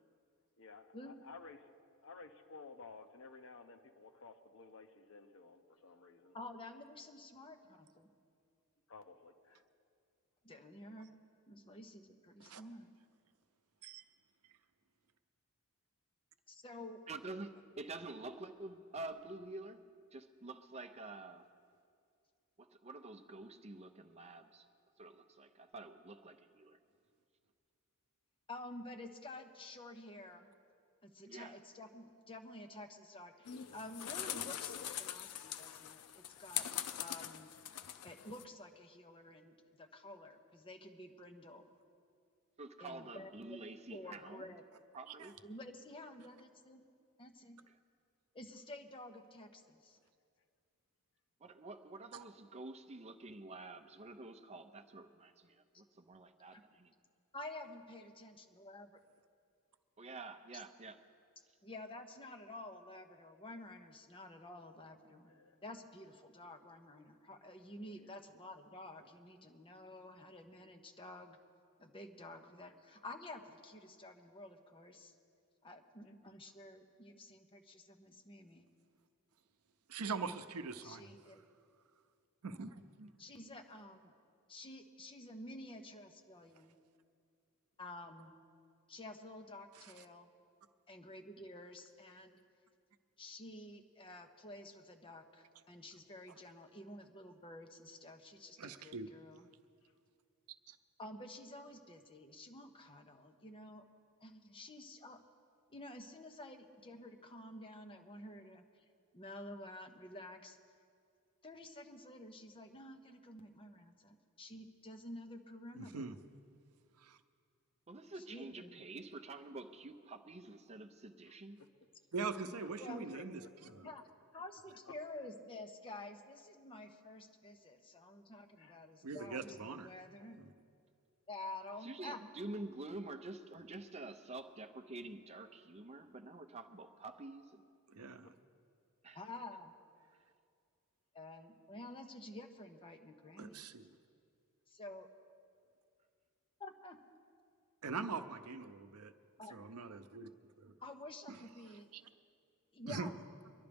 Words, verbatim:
Yeah, mm-hmm. I, I race I race squirrel dogs, and every now and then people will cross the blue lacies into them for some reason. Oh, that there's some smart crossing. Probably. Yeah, they are. Those lacies are pretty smart. So it doesn't it doesn't look like a uh, blue heeler. It just looks like a what's what are those ghosty looking labs? That's what it looks like. I thought it would look like a heeler. Um, but it's got short hair. It's a te- yeah. it's def- definitely a Texas dog. Um, really looks like it's got um, it looks like a heeler in the color because they can be brindle. So it's called a blue lacy hound. Lacy hound, yeah, that's it. That's it. It's the state dog of Texas. What what what are those ghosty looking labs? What are those called? That's what it reminds me of. What's the more like that than anything? I haven't paid attention to Labrador. Oh yeah, yeah, yeah. Yeah, that's not at all a Labrador. Weimaraner's not at all a Labrador. That's a beautiful dog, Weimaraner. You need that's a lot of dog. You need to know how to manage dog. A big dog for that. I have the cutest dog in the world, of course. I, I'm sure you've seen pictures of Miss Mimi. She's almost as cute as mine. She, she's a um, she she's a miniature Australian. Um, she has a little dock tail and gray big ears, and she uh, plays with a duck, and she's very gentle, even with little birds and stuff. She's just That's a good cute. girl. Um, but she's always busy. She won't cuddle, you know. And she's, uh, you know, as soon as I get her to calm down, I want her to mellow out, relax. thirty seconds later, she's like, no, I gotta go make my rounds. She does another perimeter. Well, this is a change of pace. We're talking about cute puppies instead of sedition. Yeah, I was gonna say, what should well, we name this? Yeah. How secure is this, guys? This is my first visit, so I'm talking about is we're the guest of honor. Weather. It's usually yeah. doom and gloom, or just or just a self-deprecating dark humor. But now we're talking about puppies. And... Yeah. Ah. Uh, well, that's what you get for inviting a granny. Let's see. So. And I'm off my game a little bit, so I'm not as weird. I wish I could be. Yeah.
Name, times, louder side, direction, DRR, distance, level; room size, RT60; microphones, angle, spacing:
voice 1, 0.6-1.6 2.0-5.6 5.8-6.4 8.9-9.6 65.3-65.6 67.9-68.2 72.6-72.7 122.6-122.7 123.1-123.2 124.3-124.4 124.9-125.0 128.6-128.8, left 4 dB, 65° left, 6 dB, 1.0 m, -54 dB
voice 2, 6.3-8.1 10.4-11.1 11.5-13.0 16.5-17.0 28.5-30.5 31.0-36.6 37.0-37.5 38.0-41.7 42.8-43.6 43.9-44.6 45.4-46.8 47.2-47.6 48.3-50.0 56.5-56.6 57.3-59.0 61.6-65.3 65.6-71.4 71.8-75.1 75.6-78.7 80.8-81.5 83.2-84.1 84.5-86.8 87.8-88.3 88.9-90.3 90.9-92.4 93.2-99.5 101.0-103.8 104.2-105.2 105.7-108.6 109.1-110.6 111.4-116.2 118.3-118.8 122.8-123.1 123.8-124.0 124.3-130.6 131.3-132.2 139.1-139.7 141.1-143.6 144.7-145.1 146.6-147.0 149.4-149.6 150.8-151.9 152.7-153.2, left 1 dB, 25° left, 5 dB, 0.9 m, -51 dB
voice 3, 17.1-19.8 20.1-21.4 22.6-24.7 25.0-26.8 31.3-31.6 42.6-44.5 44.9-45.3 51.4-56.9 60.0-61.0 117.9-121.6 131.8-137.6 139.0-139.2, right 2 dB, 30° right, 8 dB, 0.7 m, -48 dB
sound 1, 33.5-38.4, left 11 dB, 85° left, 0.5 m, -43 dB
voice 4, 79.9-81.1 82.4-83.1 89.7-89.9 98.6-99.1 100.7-100.8 115.7-116.2 117.0-117.2 122.1-123.4 123.7-123.9 129.0-129.9 137.9-138.3 143.4-143.7 147.8-149.1 149.5-150.3 150.6-150.7 151.3-151.4 151.9-152.0 152.9-153.1, right 4 dB, 75° right, 10 dB, 0.7 m, -42 dB
23.5 x 11.5 x 3.5 m, 2.3 s
head